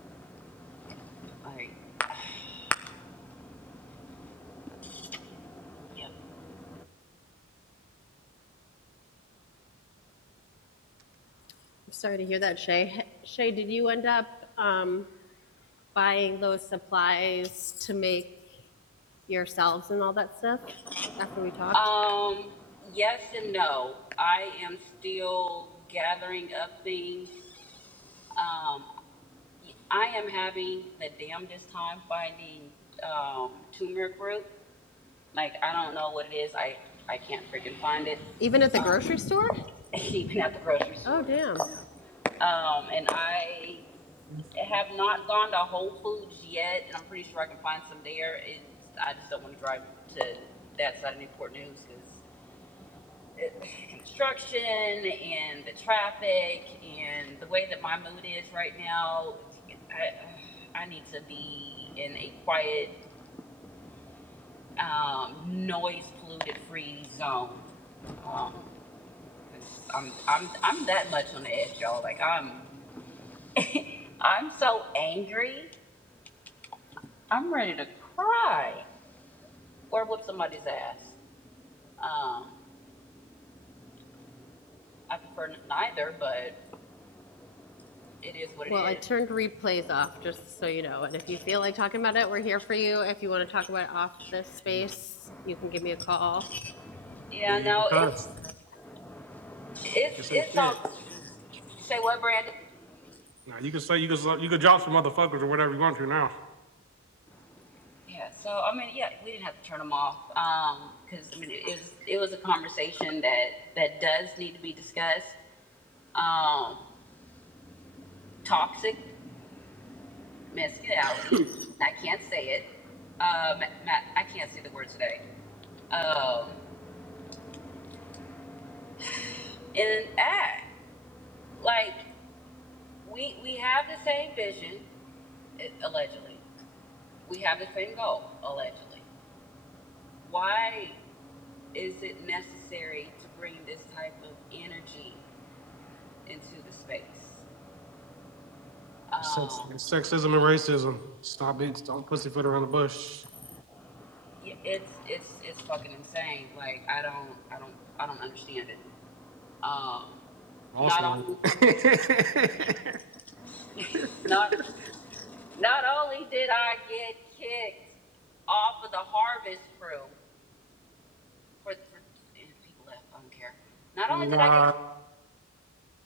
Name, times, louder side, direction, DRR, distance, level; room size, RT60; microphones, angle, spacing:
voice 1, 0.0-6.8 20.6-28.8 29.6-32.7 33.0-34.4 35.3-38.5 38.7-39.0 39.9-75.7 76.9-77.0 77.3-81.3 82.0-89.0 89.3-89.5 89.8-91.8 93.4-93.5 94.2-95.0 95.2-98.3 98.8-103.2 108.1-115.3 116.1-116.8 117.1-121.4 121.8-149.8 151.4-151.6 153.3-161.4 163.4-164.7 165.0-167.7 168.5-170.1 171.7-171.8 172.4-172.5 172.9-173.5 174.0-174.6, left 1 dB, 10° left, 10 dB, 1.0 m, -33 dB
voice 2, 12.0-14.2 14.6-15.0 16.0-17.5 17.8-18.2 19.3-20.6 21.2-21.7 38.4-39.6 40.1-40.3 41.1-41.6 88.7-90.3 90.6-94.9 95.5-96.4, left 5 dB, 55° left, 18 dB, 0.6 m, -28 dB
voice 3, 97.5-98.1 100.3-100.7 103.5-106.3 111.6-111.7 121.0-121.5 149.2-153.2 160.7-163.0 163.9-164.4 174.1-174.7, right 4 dB, 80° right, 14 dB, 1.0 m, -25 dB
19.5 x 14.0 x 9.8 m, 0.99 s
head